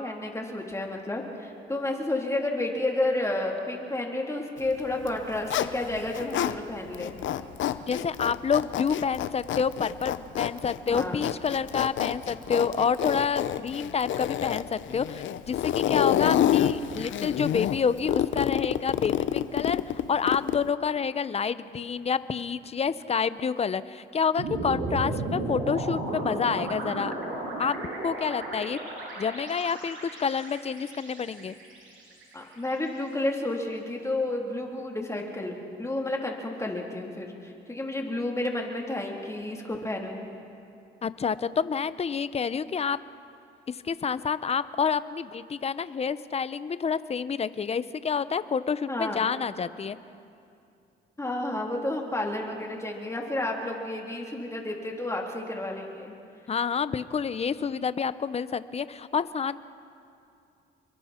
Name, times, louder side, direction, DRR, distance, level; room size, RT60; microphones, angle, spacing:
voice 1, 0.0-7.2 10.9-11.3 32.3-40.3 48.9-49.2 51.2-56.1, left 2 dB, 15° left, 0 dB, 3.4 m, -31 dB
Zipper (clothing), 4.9-6.6 6.9-20.7, left 11 dB, 70° left, 0.8 m, -28 dB
voice 2, 7.9-19.8 20.1-27.1 27.6-27.7 28.0-28.8 29.2-31.5 41.0-43.0 43.7-50.0 56.5-59.6, left 6 dB, 30° left, 15 dB, 0.7 m, -28 dB
sound 1, 24.4-32.7, right 2 dB, 75° right, 7.7 m, -34 dB
29.5 x 23.0 x 4.4 m, 2.6 s
cardioid pair, 90°, 20 cm